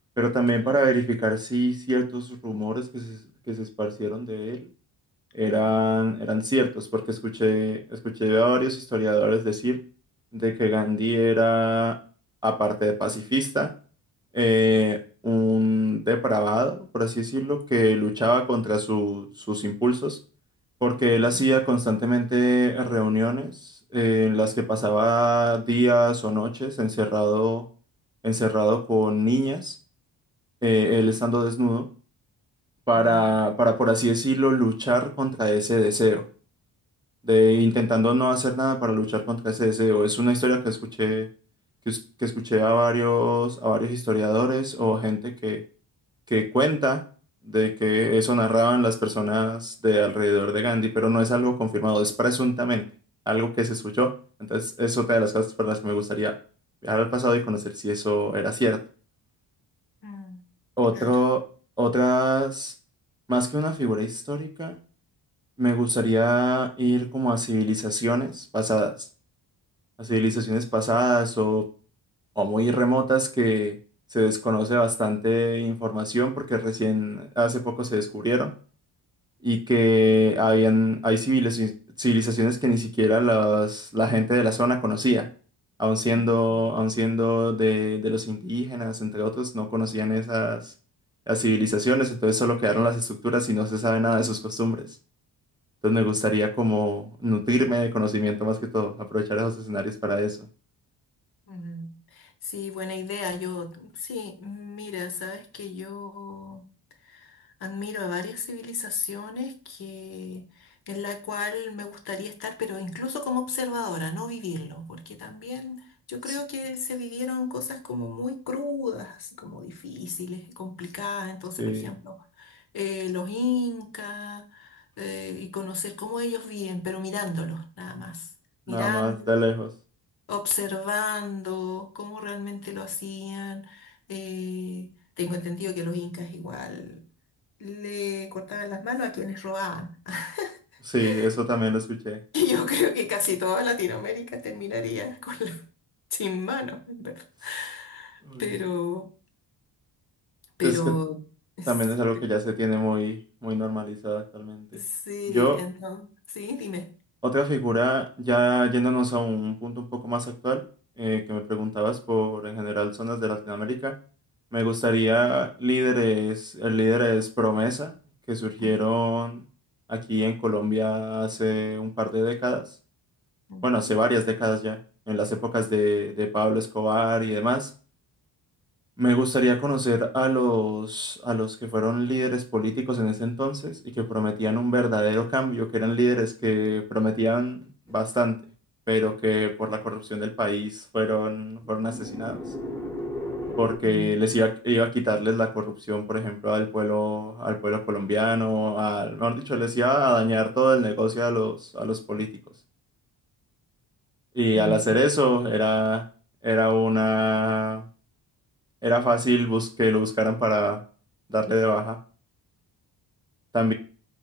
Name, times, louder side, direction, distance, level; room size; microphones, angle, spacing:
voice 1, 0.2-3.2 3.5-4.6 5.3-9.8 10.3-12.0 12.4-13.7 14.3-15.0 15.2-20.2 20.8-27.6 28.2-29.7 30.6-31.9 32.9-36.2 37.2-41.3 41.9-45.6 46.3-47.0 47.5-52.8 53.3-54.1 54.5-56.3 56.8-58.8 60.8-61.4 61.8-62.7 63.3-64.8 65.6-69.1 70.0-71.6 72.4-73.7 74.1-78.5 79.4-81.7 82.0-85.3 85.8-90.7 91.3-94.9 95.8-100.4 116.3-116.4 121.6-121.9 128.7-129.7 140.9-142.2 148.3-148.4 150.6-150.7 151.7-153.2 153.4-154.7 155.3-155.6 157.2-160.6 161.0-164.0 164.5-167.9 168.3-169.4 169.9-172.6 173.6-174.8 175.1-177.7 179.0-187.6 187.9-188.4 188.9-192.4 193.6-202.3 204.3-206.0 206.4-207.8 208.8-210.8 211.3-212.0 213.5-213.7, equal, 10° right, 0.5 m, -24 dB
voice 2, 32.9-33.3 60.0-60.4 60.9-61.1 86.1-86.2 101.5-106.6 107.0-128.3 128.7-129.4 130.3-137.0 137.6-140.6 141.0-141.3 142.3-145.6 146.1-149.1 150.6-151.2 151.6-151.7 152.1-152.2 154.7-156.9 168.6-168.8 173.5-173.9 193.8-194.2 204.5-204.9, left 5 dB, 60° left, 0.9 m, -32 dB
sound 1, 187.9-188.0 191.6-193.8, left 1 dB, 10° left, 1.0 m, -34 dB
4.7 x 2.1 x 4.7 m
cardioid pair, 90°, 43 cm